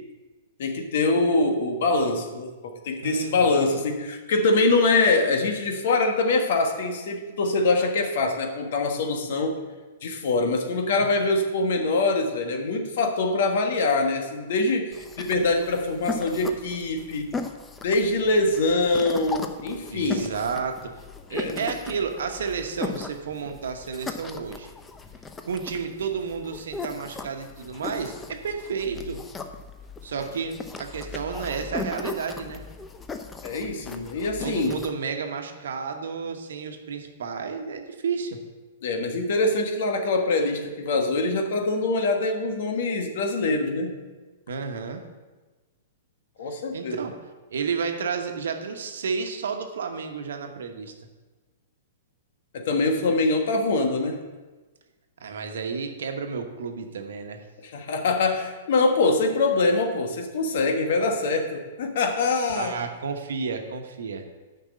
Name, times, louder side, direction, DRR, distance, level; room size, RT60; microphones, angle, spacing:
voice 1, 0.6-9.6 10.0-17.3 17.8-20.3 21.3-21.7 33.4-34.8 38.8-44.0 46.4-47.0 52.5-54.2 57.6-62.7, left 3 dB, 60° left, 4 dB, 1.5 m, -24 dB
voice 2, 3.0-3.6 11.0-11.1 19.9-20.9 21.3-24.7 25.4-29.2 30.0-32.6 34.4-38.4 44.5-45.0 46.7-47.2 47.5-50.9 55.2-57.4 62.6-64.2, right 5 dB, 70° right, 5 dB, 1.1 m, -31 dB
sound 1, 14.9-34.9, left 4 dB, 15° left, 0.7 m, -38 dB
6.8 x 6.0 x 7.5 m, 1.2 s
hypercardioid pair, 110°, 0 cm